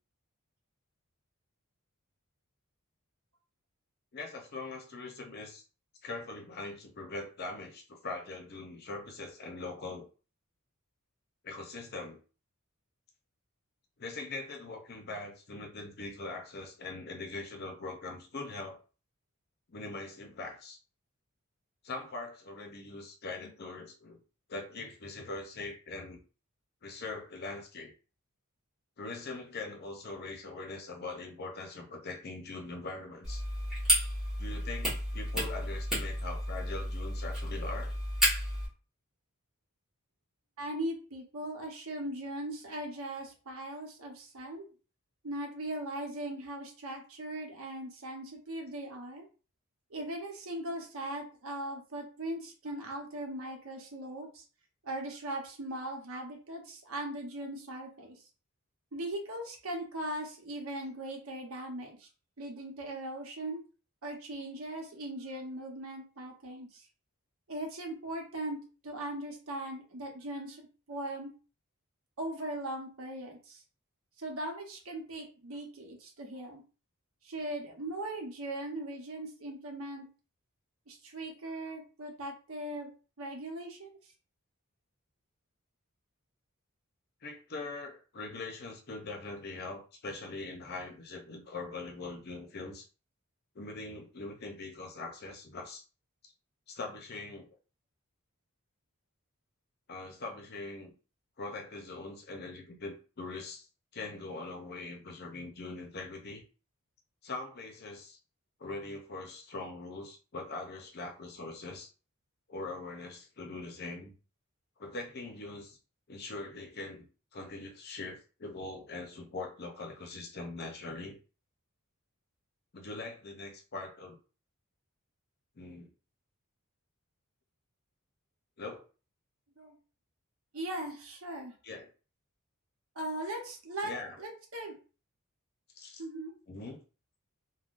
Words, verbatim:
Yes, as long as tourism is carefully managed to prevent damage to fragile dune surfaces and local ecosystem. Designated walking paths, limited vehicle access, and educational programs could help minimize impacts. Some parks already use guided tours that keep visitors safe and preserve the landscape. Tourism can also raise awareness about the importance of protecting dune environments. Do you think people underestimate how fragile dunes actually are? Many people assume dunes are just piles of sand, not realizing how structured and sensitive they are. Even a single set of footprints can alter microslopes or disrupt small habitats on the dune surface. Vehicles can cause even greater damage, leading to erosion or changes in dune movement patterns. It's important to understand that dunes form over long periods, so damage can take decades to heal. Should more dune regions implement stricter protective regulations? Stricter regulations could definitely help, especially in high visited or valuable dune fields, limiting limiting vehicles access, thus establishing uh, establishing protected zones and educated tourists can go a long way in preserving dune integrity. Some places already enforce strong rules, but others lack resources or awareness to do the same. Protecting dunes ensure they can continue to shift, evolve, and support local ecosystem naturally. Would you like the next part of mm, hello? Yeah, sure. Yeah. Uh, let's let Yeah. let's dive. Mhm. Mhm.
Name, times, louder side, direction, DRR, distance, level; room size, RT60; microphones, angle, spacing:
voice 1, 4.1-5.6 6.0-10.1 11.4-12.2 14.0-18.8 19.7-20.8 21.8-24.2 24.5-26.2 26.8-27.9 29.0-33.4 34.4-37.9 87.2-92.9 93.5-95.8 96.2-96.3 96.7-97.5 99.9-100.9 101.4-103.7 103.9-106.4 107.2-108.2 108.6-111.9 112.5-114.1 114.8-115.8 116.1-117.0 117.3-121.2 122.7-124.2 125.6-125.9 128.6-128.8 131.6-131.9 133.8-134.2 135.7-136.0 136.5-136.8, left 3 dB, 45° left, 3 dB, 0.6 m, -42 dB
sound 1, 33.2-38.7, equal, ahead, 1.4 m, -32 dB
voice 2, 40.6-44.6 45.2-49.2 49.9-54.4 54.8-58.2 58.9-62.1 62.4-63.6 64.0-66.9 67.5-71.3 72.2-73.6 74.2-76.6 77.2-80.1 80.9-82.9 83.2-84.1 129.6-129.8 130.5-131.5 132.9-134.8 136.0-136.3, right 1 dB, 70° right, 2 dB, 0.9 m, -39 dB
3.5 x 2.2 x 2.5 m, 0.35 s
head